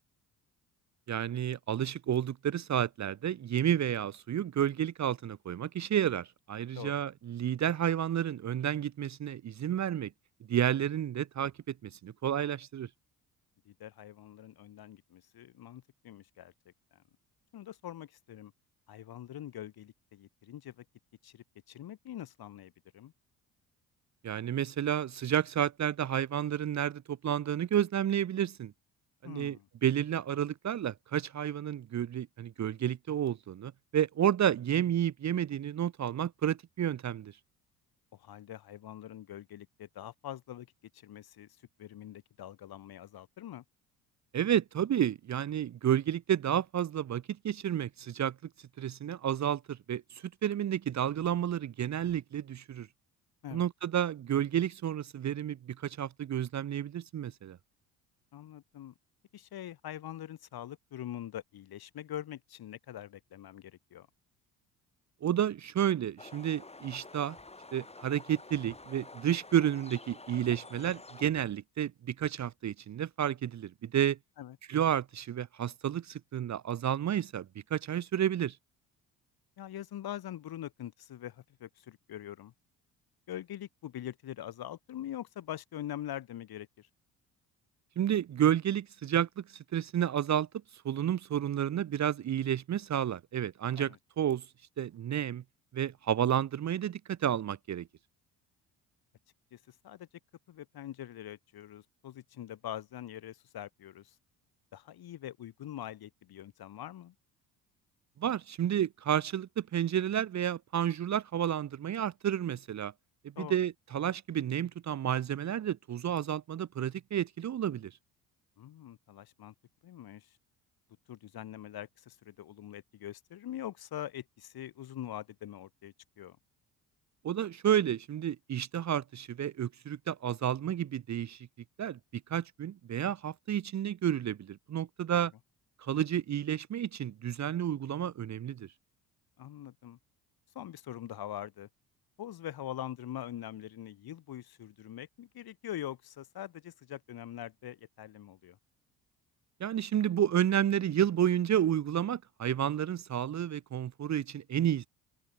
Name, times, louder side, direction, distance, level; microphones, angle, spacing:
voice 1, 1.1-10.1 10.5-12.9 24.2-28.7 29.2-29.6 29.8-37.3 44.3-48.3 48.8-52.9 53.5-57.6 65.2-67.4 67.7-74.2 74.7-78.6 88.0-90.5 90.8-94.4 94.8-95.4 95.7-97.9 108.2-112.9 113.4-117.9 127.2-131.5 131.8-132.0 132.3-135.3 135.8-138.7 149.6-154.9, right 10 dB, 35° right, 1.2 m, -31 dB
voice 2, 13.7-17.0 17.5-18.5 18.9-20.9 21.2-23.1 29.2-29.7 38.1-40.7 40.9-41.5 41.8-43.6 53.4-53.7 58.3-58.9 59.3-64.1 74.4-74.6 79.6-82.5 83.3-86.9 93.8-94.0 99.5-100.1 100.5-104.2 104.7-107.1 113.4-113.6 118.6-119.5 119.8-120.4 121.1-126.4 135.1-135.3 139.4-140.0 140.6-141.7 142.2-148.6, left 12 dB, 50° left, 5.3 m, -43 dB
sound 1, 66.2-71.3, left 3 dB, 15° left, 2.6 m, -50 dB
figure-of-eight pair, 50°, 46 cm